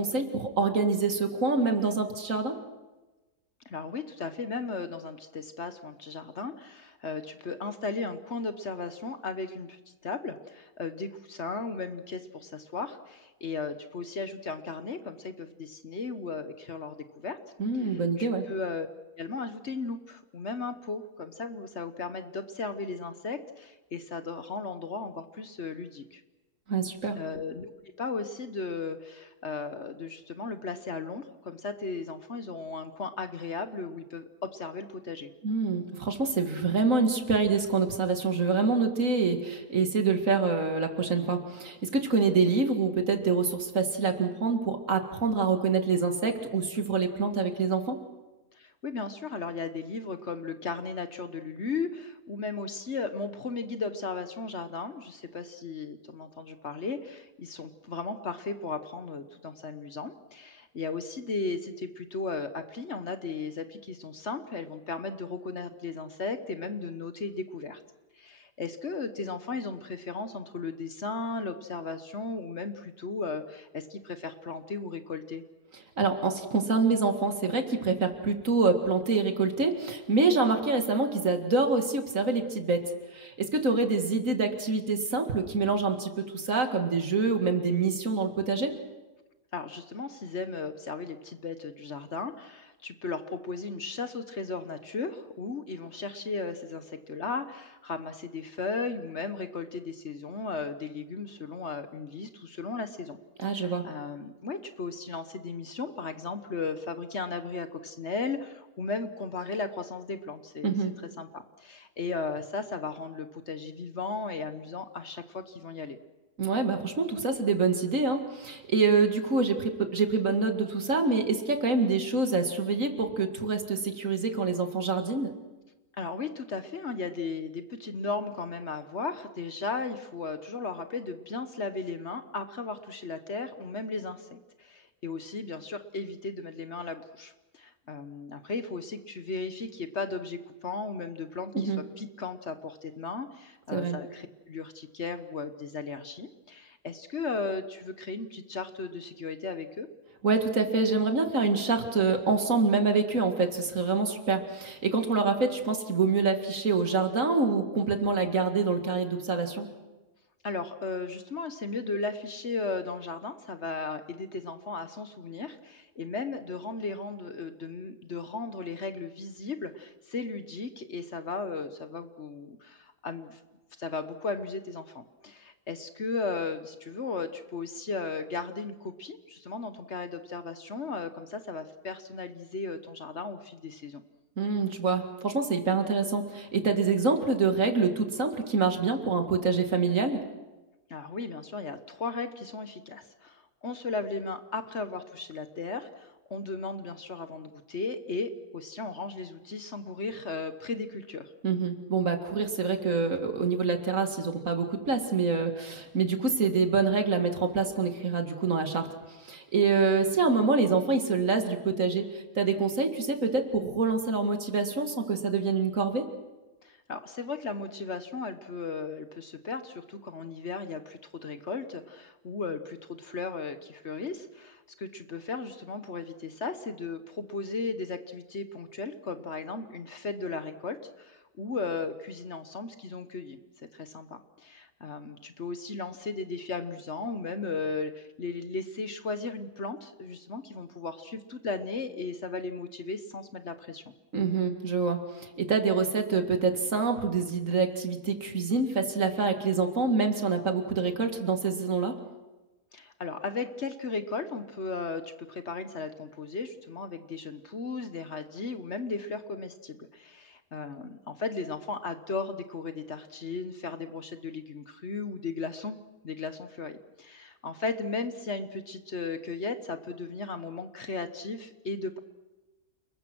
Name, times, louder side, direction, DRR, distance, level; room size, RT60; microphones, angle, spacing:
voice 1, 0.0-2.6 17.6-18.5 26.7-27.2 35.4-48.0 76.0-88.7 103.4-103.8 110.6-111.0 116.4-125.3 141.5-141.8 143.7-144.0 150.2-159.7 184.4-190.2 201.4-208.9 209.2-216.1 244.1-252.0, right 4 dB, 60° right, 5 dB, 2.5 m, -26 dB
voice 2, 3.6-9.8 10.0-17.4 17.8-18.9 19.2-26.2 27.2-35.3 48.5-67.8 68.2-75.4 89.5-110.8 111.2-116.0 126.0-149.9 160.4-173.4 173.8-184.0 190.9-201.3 216.6-233.4 233.7-243.9 252.7-265.8 266.0-272.0, left 4 dB, 50° left, 10 dB, 1.4 m, -36 dB
29.5 x 21.5 x 6.1 m, 1.1 s
omnidirectional pair, 1.5 m